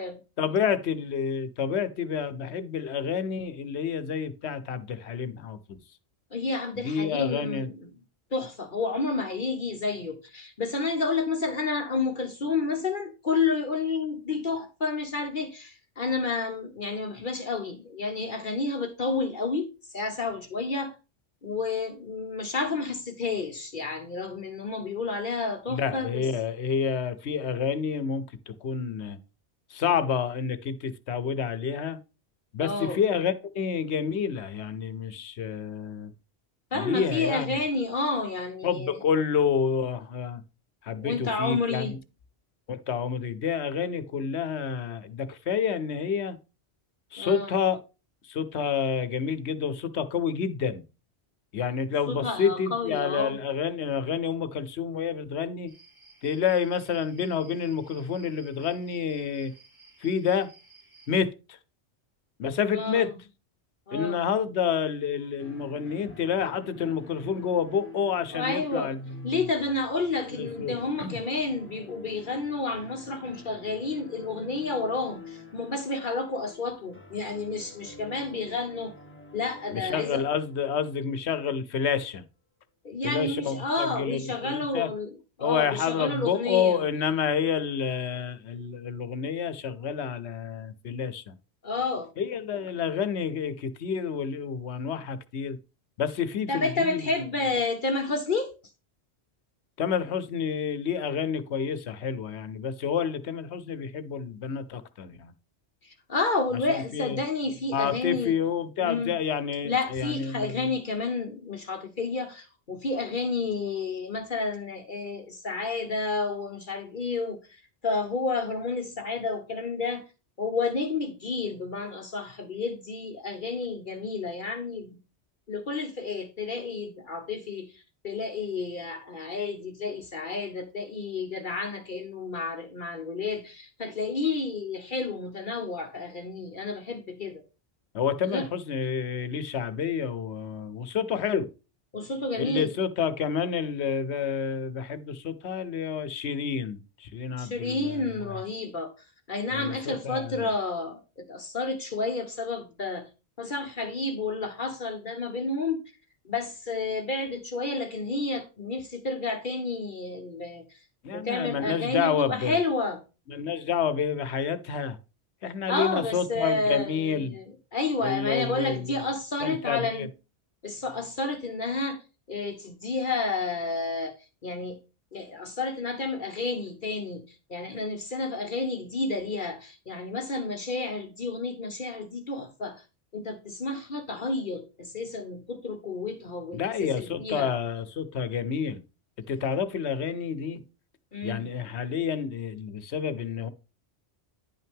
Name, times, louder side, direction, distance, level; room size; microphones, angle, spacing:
voice 1, 0.4-5.8 6.8-7.7 25.7-29.2 29.7-32.0 32.5-36.1 36.7-37.6 38.6-40.4 40.8-42.0 42.7-46.4 47.1-47.8 48.2-50.8 51.5-55.7 56.2-59.5 60.0-60.5 61.1-61.6 62.4-63.1 63.9-69.5 70.3-71.2 79.7-82.2 83.0-84.9 85.4-91.3 92.2-95.6 96.0-97.1 99.8-105.3 106.7-107.2 107.7-110.7 137.9-141.5 142.4-148.4 149.5-150.5 161.0-162.6 163.3-165.0 165.4-167.4 168.0-169.0 169.4-170.1 186.5-188.8 189.3-190.6 191.2-193.5, left 7 dB, 85° left, 1.1 m, -29 dB
voice 2, 6.3-7.9 8.3-19.7 19.9-20.9 21.4-26.2 32.6-33.0 36.7-39.0 41.0-42.0 47.2-47.5 52.1-53.4 62.7-63.1 63.9-64.2 68.3-68.9 69.2-78.9 79.3-80.2 82.8-85.1 85.4-86.8 91.6-92.1 96.5-98.5 105.8-108.3 108.8-109.1 109.6-120.0 120.4-125.0 125.5-137.4 138.2-138.5 141.9-142.7 147.4-148.9 149.3-153.1 153.4-155.8 156.2-160.6 161.1-163.0 165.7-167.4 167.7-170.1 170.6-172.0 172.3-174.1 174.4-174.8 175.1-182.8 183.1-187.5 191.1-191.5, left 3 dB, 50° left, 1.0 m, -30 dB
sound 1, 55.7-61.2, right 3 dB, 50° right, 2.8 m, -56 dB
sound 2, 65.4-82.1, left 3 dB, 10° left, 1.4 m, -48 dB
10.5 x 5.5 x 3.6 m
omnidirectional pair, 1.1 m